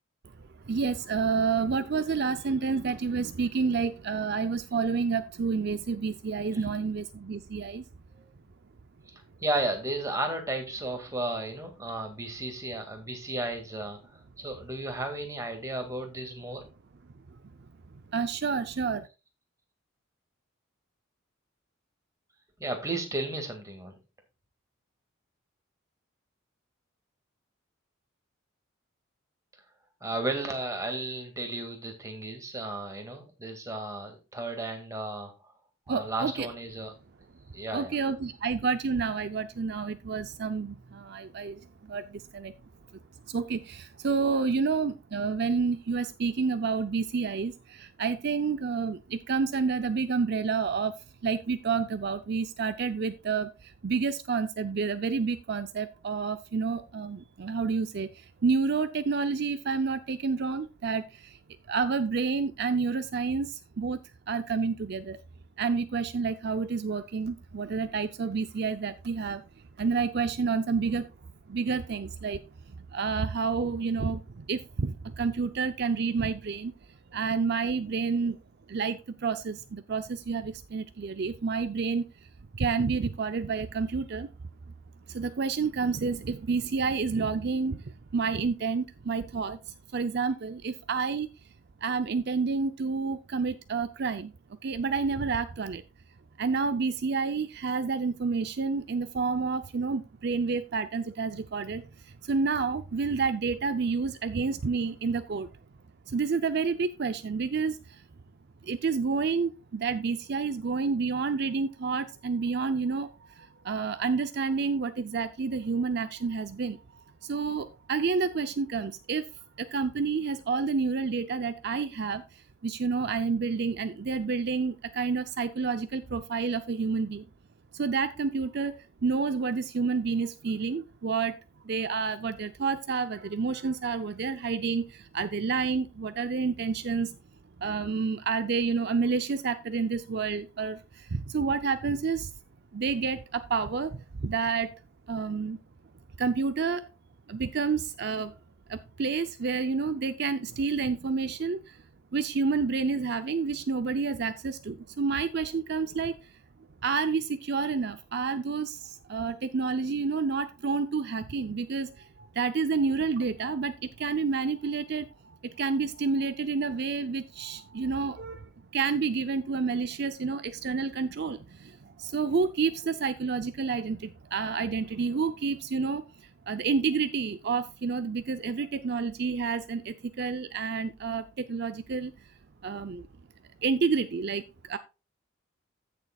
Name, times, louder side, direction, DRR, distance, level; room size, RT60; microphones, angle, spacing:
voice 1, 0.4-7.8 18.1-19.1 35.9-36.5 37.7-42.5 43.3-61.4 61.7-64.0 64.3-65.2 65.6-69.4 69.8-71.1 71.5-72.4 72.7-76.7 77.1-78.4 78.7-82.3 82.5-84.3 85.1-91.3 91.8-94.3 94.6-95.8 96.4-105.5 106.1-108.0 108.6-119.3 119.6-127.3 127.7-137.1 137.6-142.3 142.7-144.8 145.1-145.6 146.2-146.9 147.3-148.4 148.7-151.8 152.1-156.4 156.8-182.3 182.6-183.1 183.6-184.8, right 5 dB, 50° right, 11 dB, 0.5 m, -29 dB
voice 2, 9.1-16.6 22.6-23.9 30.0-35.5 35.9-36.9 37.5-38.0, right 2 dB, 15° right, 4 dB, 1.9 m, -34 dB
15.0 x 6.8 x 2.3 m, 0.29 s
head